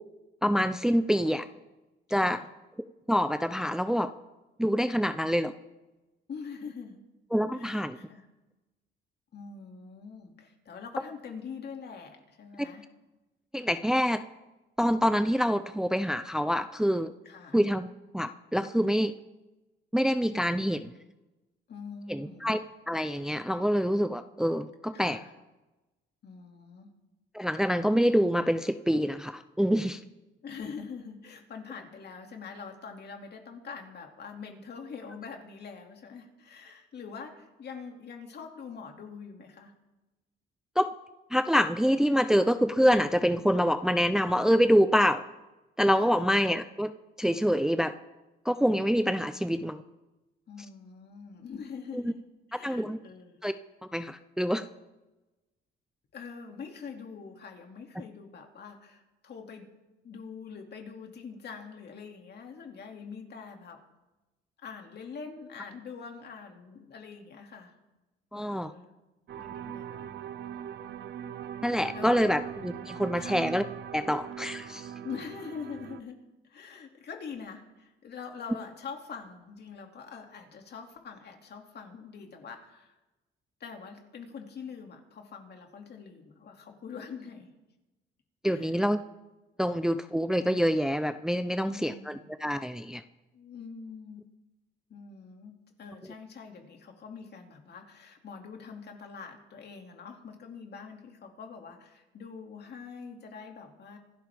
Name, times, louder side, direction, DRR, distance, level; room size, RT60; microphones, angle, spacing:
voice 1, 0.4-1.4 2.1-2.4 3.1-4.1 4.6-5.5 7.3-8.0 12.6-12.7 13.5-14.2 14.8-17.1 17.5-17.9 18.1-19.1 19.9-20.9 22.1-22.6 22.9-25.2 27.3-30.0 40.8-40.9 41.3-45.2 45.8-46.9 47.2-47.9 48.5-49.8 51.9-52.1 52.6-53.0 53.4-53.5 53.9-54.6 68.3-68.7 71.6-73.6 73.9-74.9 88.4-89.0 89.6-92.1 92.4-93.0, equal, 5° right, 10 dB, 0.5 m, -26 dB
voice 2, 6.3-7.0 7.5-8.3 9.3-12.9 17.2-17.6 21.7-22.5 24.9-25.3 26.2-26.9 30.4-39.7 46.0-46.2 50.5-52.2 52.5-53.4 56.1-59.7 60.0-63.8 64.6-67.7 68.3-68.9 69.4-70.1 71.9-72.1 73.2-73.4 75.0-76.2 76.4-83.0 83.6-87.5 88.5-88.8 91.7-92.3 93.3-94.3 94.9-104.0, left 5 dB, 55° left, 3 dB, 2.5 m, -44 dB
sound 1, 69.3-76.0, right 9 dB, 65° right, 0.8 m, -40 dB
26.0 x 12.0 x 3.5 m, 1.1 s
cardioid pair, 90°, 20 cm